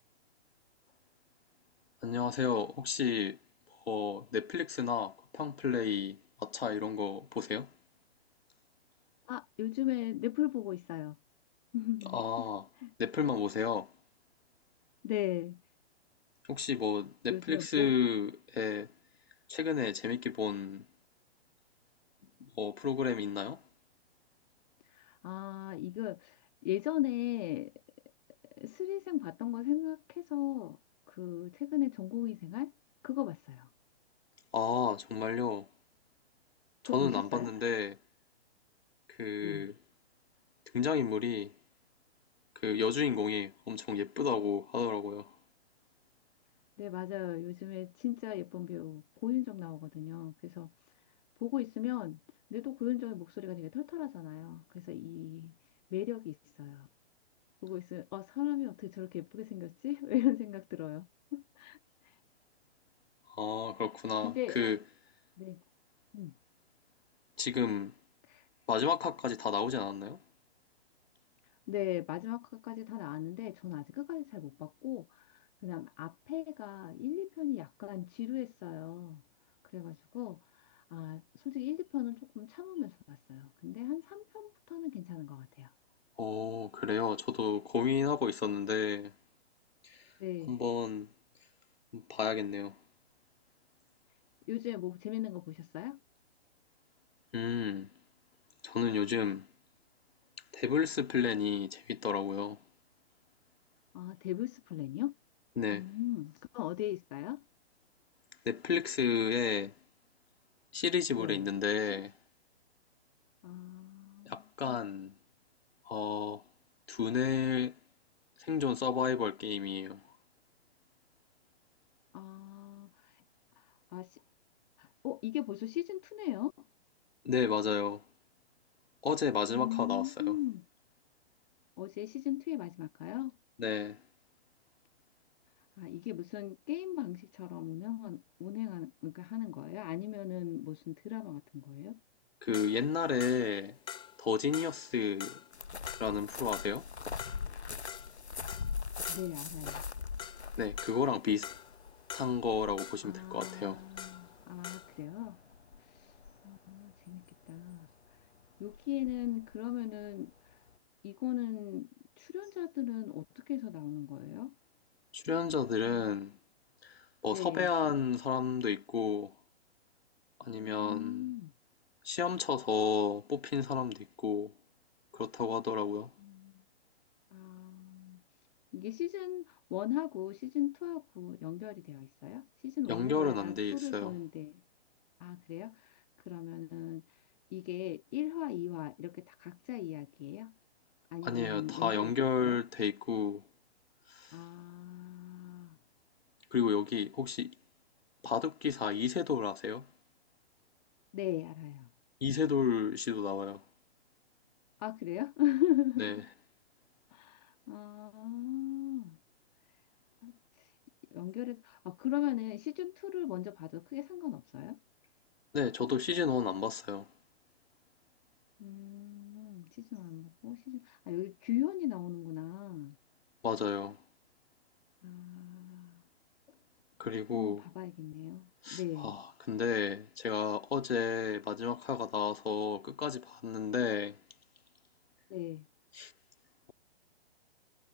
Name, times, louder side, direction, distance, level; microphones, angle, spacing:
voice 1, 2.0-3.4 3.9-7.7 12.1-12.7 13.0-13.9 16.5-18.9 19.5-20.9 22.4-23.6 34.5-35.7 36.9-38.0 39.1-39.7 40.7-41.5 42.6-45.3 63.4-64.8 67.4-67.9 68.7-70.2 86.2-89.1 89.8-90.0 90.5-91.1 91.9-92.8 97.3-97.9 98.6-99.5 100.5-102.6 105.6-105.9 108.5-109.7 110.7-112.1 114.3-115.2 115.9-116.4 116.9-117.8 118.4-120.0 127.2-128.0 129.0-130.4 133.6-134.0 142.4-143.8 144.2-145.4 146.0-146.9 150.6-151.5 152.1-153.9 165.1-166.3 166.8-166.9 167.2-169.3 170.4-171.3 172.0-174.5 175.1-176.1 182.9-184.1 191.2-193.4 194.1-194.4 196.5-197.5 198.2-199.9 202.2-203.6 206.0-206.2 215.5-217.1 223.4-224.0 227.0-227.6 228.6-234.2 235.9-236.1, left 7 dB, 70° left, 2.5 m, -32 dB
voice 2, 9.3-11.2 11.7-12.5 12.8-12.9 15.0-15.6 17.3-17.9 24.9-27.7 28.6-30.8 31.1-32.7 33.0-33.7 36.8-37.5 39.4-39.7 46.8-50.7 51.4-52.2 52.5-55.6 55.9-56.9 57.6-61.8 62.0-62.1 64.2-64.6 65.4-65.6 66.1-66.3 68.3-68.4 71.7-79.2 79.7-85.7 90.2-90.6 94.5-96.0 103.9-105.1 105.7-107.4 111.2-111.5 111.9-112.0 113.4-114.9 122.1-123.1 123.9-124.2 124.8-126.5 129.4-130.7 131.8-133.3 135.8-142.0 149.1-149.8 153.0-155.4 156.0-156.1 156.4-157.9 158.6-160.3 161.0-161.9 162.2-164.5 165.9-166.3 167.3-167.7 170.5-171.5 176.2-176.6 177.3-178.2 178.7-184.6 185.2-187.0 187.5-190.5 191.1-192.6 194.3-195.8 201.1-201.9 204.8-206.3 207.1-209.2 210.2-210.3 211.1-214.8 218.6-223.0 225.0-226.0 227.3-229.1 235.3-235.7, left 16 dB, 40° left, 1.7 m, -37 dB
sound 1, 142.5-154.4 154.6-155.0, left 10 dB, 15° left, 2.2 m, -46 dB
sound 2, 145.5-160.7, left 5 dB, 85° left, 1.0 m, -43 dB
figure-of-eight pair, 125°, 32 cm